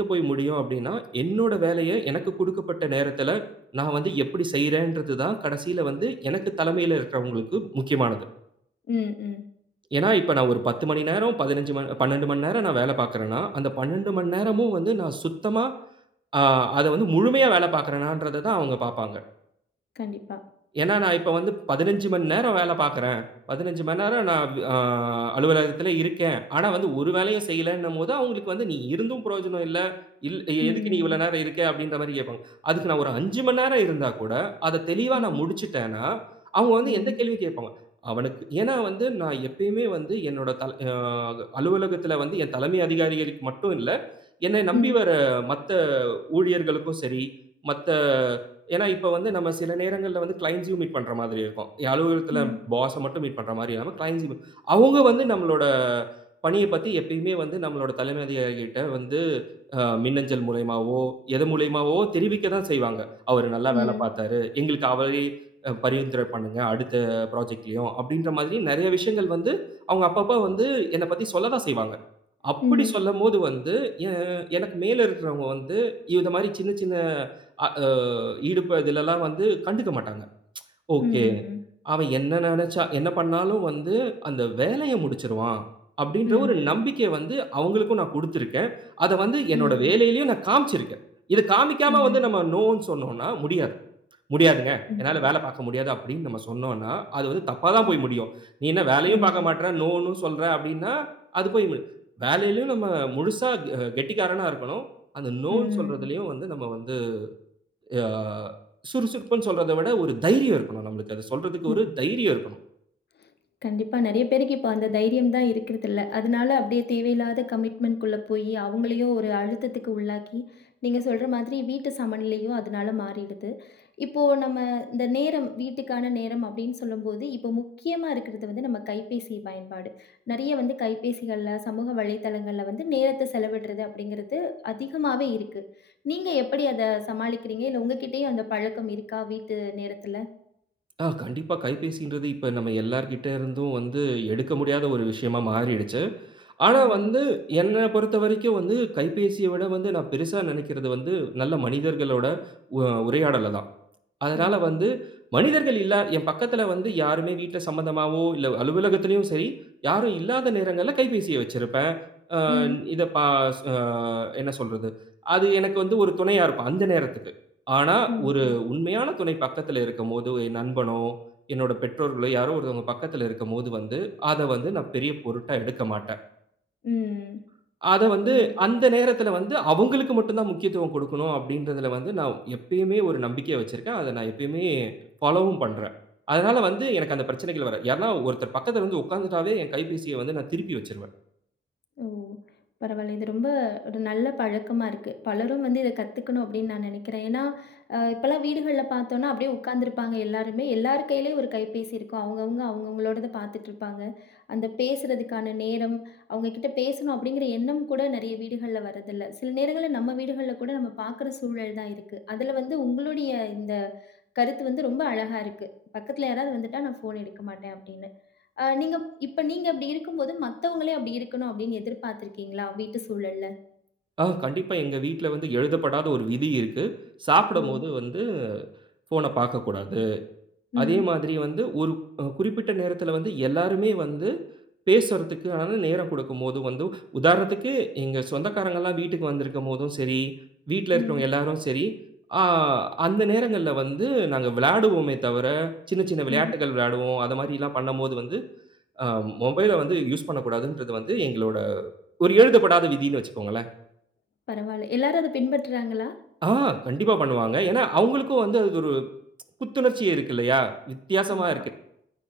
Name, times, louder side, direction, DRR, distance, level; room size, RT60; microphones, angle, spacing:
voice 1, 0.0-3.4 3.7-8.3 9.9-15.7 16.3-19.2 20.7-29.9 30.2-36.2 36.5-37.7 38.0-44.0 44.4-47.3 47.6-48.4 48.7-54.3 54.7-56.1 56.4-59.4 59.7-65.3 65.6-69.6 69.9-72.0 72.4-77.3 77.6-80.3 80.9-81.4 81.9-85.6 86.0-88.7 89.0-90.9 91.3-93.7 94.3-98.3 98.6-101.1 101.3-101.8 102.2-104.8 105.1-107.3 107.9-108.5 108.8-112.6 141.0-152.4 152.7-153.6 154.2-159.6 159.8-162.0 162.3-164.9 165.3-167.1 167.7-171.1 171.5-176.2 177.8-184.9 185.2-185.9 186.3-191.1 224.2-228.7 229.1-230.2 230.8-234.4 234.9-240.3 240.7-242.0 242.3-248.4 249.0-251.9 252.2-253.7 256.4-259.1 259.6-261.7, right 3 dB, 25° right, 11 dB, 0.6 m, -24 dB
voice 2, 8.9-9.4 20.0-20.4 30.6-31.2 35.1-35.4 36.8-37.2 44.7-44.9 52.3-52.6 63.7-64.0 72.6-72.9 81.0-81.6 86.3-86.9 89.5-89.9 91.9-92.3 94.9-95.3 97.8-98.0 99.1-99.5 105.5-106.1 111.7-111.8 113.6-120.5 120.8-129.9 130.3-135.6 136.0-140.3 146.7-147.1 154.3-154.9 162.5-162.8 168.1-168.5 176.8-177.4 178.2-178.5 192.0-192.4 192.8-204.1 204.5-206.0 206.3-213.9 214.4-215.7 215.9-218.1 218.6-223.5 227.5-227.8 230.7-231.0 240.9-241.2 246.3-246.5 254.5-256.2 261.3-261.7, left 6 dB, 60° left, 10 dB, 0.7 m, -28 dB
9.8 x 8.8 x 3.4 m, 0.74 s
wide cardioid pair, 135°, 19 cm